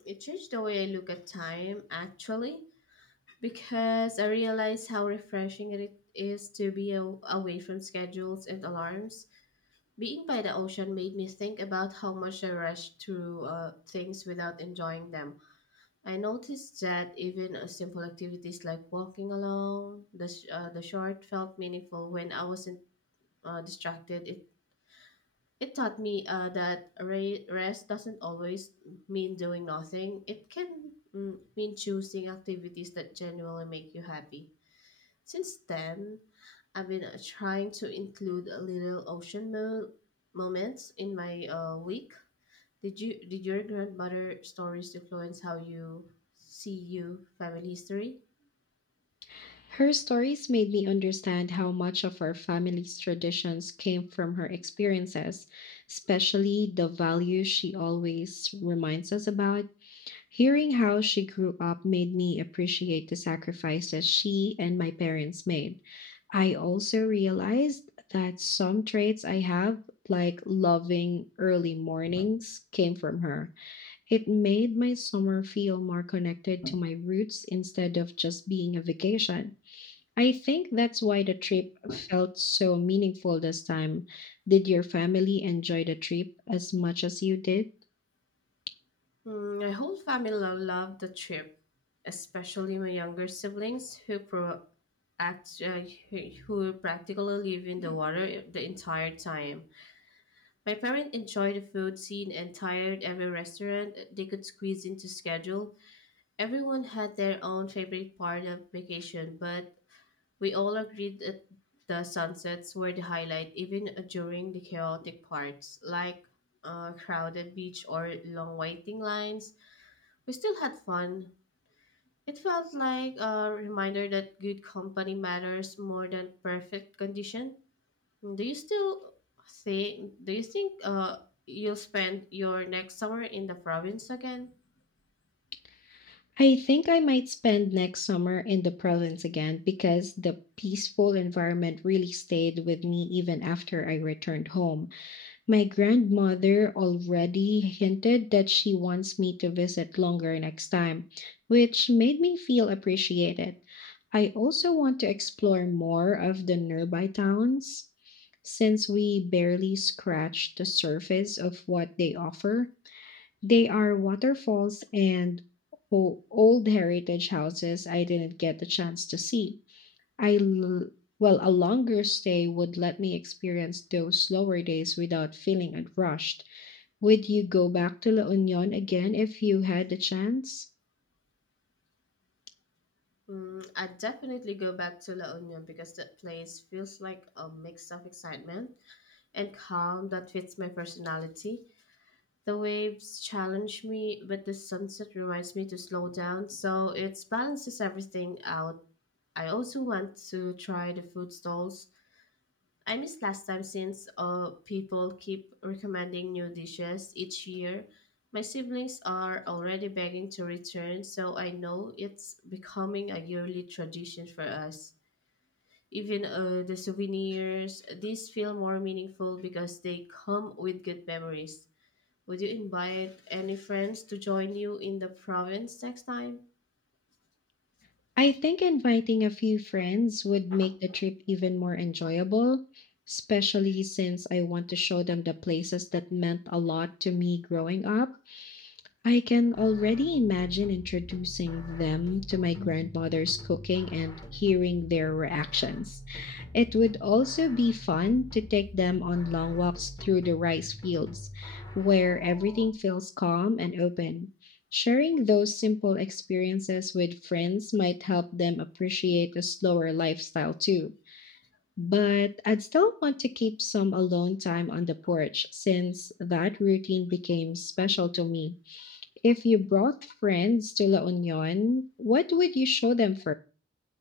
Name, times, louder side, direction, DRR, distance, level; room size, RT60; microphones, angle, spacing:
voice 1, 0.0-2.6 3.0-3.1 3.4-5.9 6.1-9.2 10.0-15.3 16.0-22.8 23.4-24.4 24.9-25.1 25.6-34.4 34.8-34.9 35.3-39.9 40.3-42.2 42.8-46.0 46.4-48.1 72.1-72.3 76.6-76.8 81.9-82.0 89.2-91.4 92.0-94.6 95.2-100.0 100.7-106.1 106.4-109.6 109.9-110.0 110.4-111.3 111.9-116.1 116.6-119.9 120.3-121.3 122.3-127.5 128.2-129.1 129.5-131.2 131.5-134.5 183.3-191.6 192.5-198.7 199.3-201.8 202.9-207.8 208.3-214.9 215.9-221.6 222.3-226.4 230.5-231.0, left 3 dB, 80° left, 8 dB, 1.4 m, -35 dB
voice 2, 49.3-67.8 68.1-69.8 70.1-81.6 81.9-87.7 135.9-165.4 165.9-169.9 170.2-170.9 171.2-180.7 228.2-238.8 239.0-261.4 261.8-273.3, left 5 dB, 50° left, 12 dB, 0.4 m, -27 dB
sound 1, 239.5-252.7, equal, 20° left, 1.0 m, -44 dB
8.1 x 5.2 x 7.1 m, 0.34 s
head